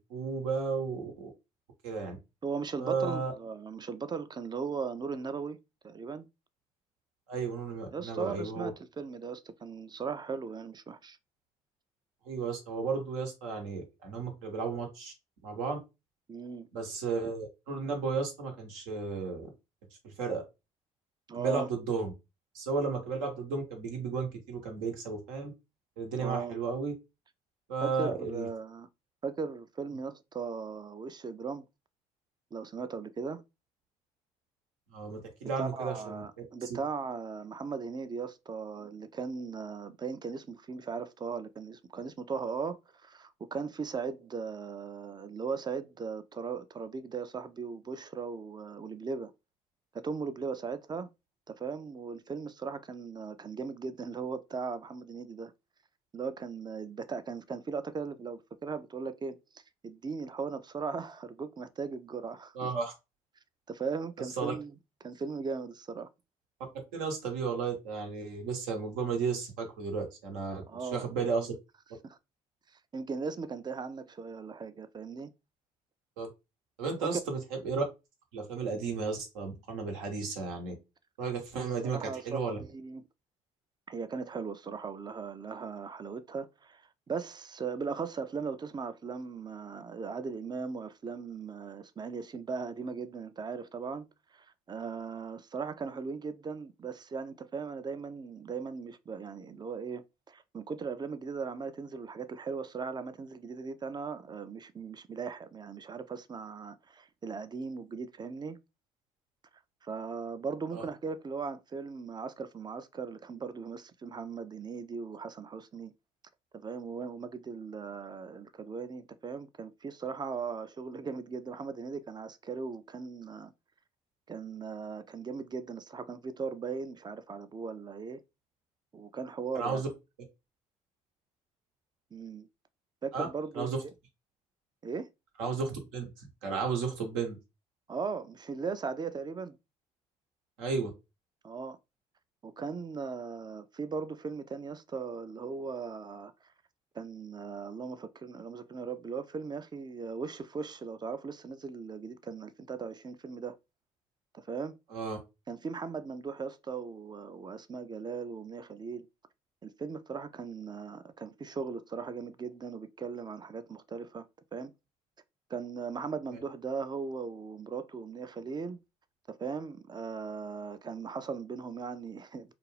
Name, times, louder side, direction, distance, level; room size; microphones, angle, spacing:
voice 1, 0.1-1.3 1.8-2.2 2.8-3.3 7.3-8.7 12.2-15.1 15.4-15.8 16.7-19.5 20.0-20.4 21.3-22.1 22.5-25.5 26.0-26.9 27.7-28.5 34.9-36.2 62.6-62.9 64.4-64.5 66.9-71.5 76.2-76.3 76.8-77.4 77.6-77.8 78.3-80.7 81.2-82.0 82.2-82.6 110.7-110.8 129.5-129.9 133.1-133.3 133.5-133.8 135.4-137.4 140.6-140.9 154.9-155.2, right 5 dB, 80° right, 0.9 m, -33 dB
voice 2, 2.4-5.6 5.8-6.3 7.9-11.2 16.3-16.7 21.3-21.7 26.2-26.6 27.8-28.9 29.2-31.7 32.5-33.4 35.6-49.3 49.9-51.1 51.5-55.5 56.1-62.7 63.7-64.7 65.0-66.1 70.7-71.5 72.0-72.2 72.9-75.3 77.0-77.2 81.9-83.0 83.9-94.1 94.3-108.6 109.8-115.9 116.5-123.5 124.3-128.2 128.9-129.8 132.1-132.5 133.0-133.7 134.8-135.1 137.9-139.6 141.4-141.8 142.4-146.3 146.9-153.6 154.3-154.8 155.5-159.1 159.6-164.7 165.5-168.8 169.3-172.5, right 5 dB, 25° right, 0.4 m, -38 dB
2.4 x 2.3 x 3.2 m
hypercardioid pair, 55°, 17 cm